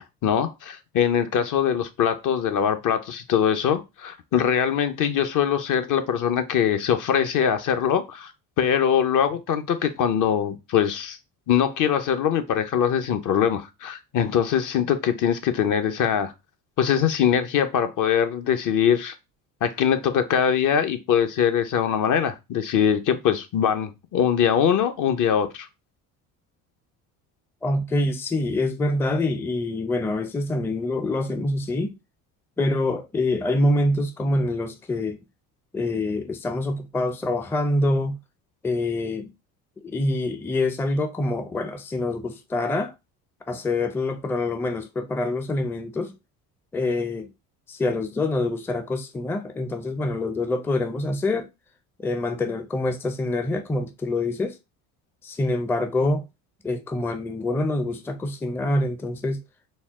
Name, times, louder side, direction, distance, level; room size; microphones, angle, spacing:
voice 1, 0.0-8.3 8.6-11.2 11.5-16.3 16.8-19.1 19.6-25.7, left 8 dB, 55° left, 0.8 m, -22 dB
voice 2, 27.6-32.0 32.6-35.2 35.7-38.2 38.6-39.3 39.8-42.9 43.5-46.1 46.7-47.3 47.7-51.5 52.0-54.6 55.2-56.3 56.6-59.4, left 2 dB, 5° left, 0.5 m, -25 dB
4.2 x 2.1 x 3.5 m
supercardioid pair, 85°, 39 cm